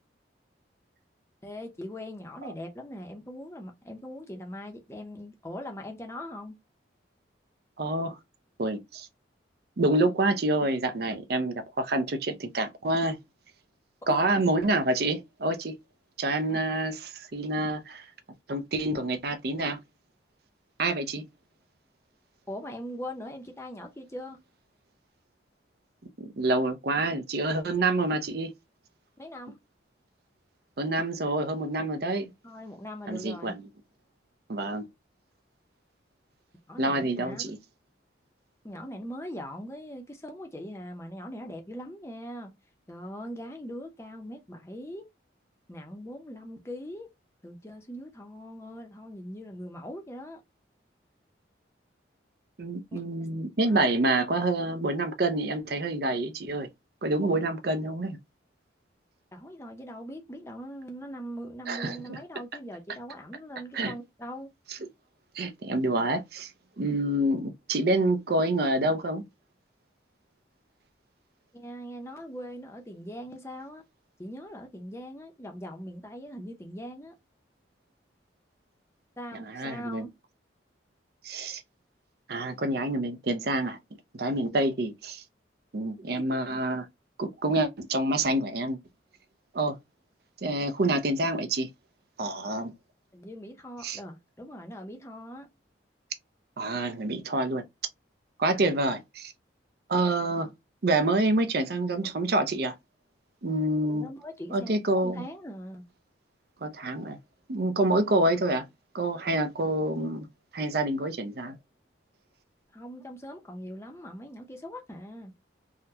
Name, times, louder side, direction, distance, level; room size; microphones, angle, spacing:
voice 1, 1.4-6.6 14.1-14.2 22.5-24.4 29.2-29.6 32.4-33.6 36.7-37.5 38.6-42.5 42.9-45.1 45.7-47.1 47.4-50.4 52.9-53.0 53.7-54.0 59.3-64.5 71.5-73.8 74.2-77.1 79.2-80.1 86.2-86.3 93.1-95.5 100.1-100.5 103.8-105.9 112.7-115.3, equal, 15° left, 0.6 m, -41 dB
voice 2, 7.8-8.2 8.6-9.1 9.8-13.2 14.1-15.8 16.2-18.1 18.5-19.8 20.8-21.2 26.2-28.5 30.8-32.3 33.1-33.5 34.5-34.9 36.8-37.5 52.6-56.7 57.0-58.2 61.7-62.2 63.7-63.9 65.3-66.5 66.8-69.2 79.5-80.1 81.2-81.6 82.3-83.8 84.1-85.2 85.7-86.9 87.2-88.8 89.5-89.8 90.4-91.7 92.2-92.7 93.8-94.0 96.6-97.6 98.4-99.3 99.9-100.5 100.8-102.7 103.4-104.1 104.5-105.2 106.6-107.2 107.5-108.7 108.9-110.3 110.5-111.6, right 2 dB, 55° right, 0.6 m, -27 dB
3.7 x 2.2 x 2.7 m
head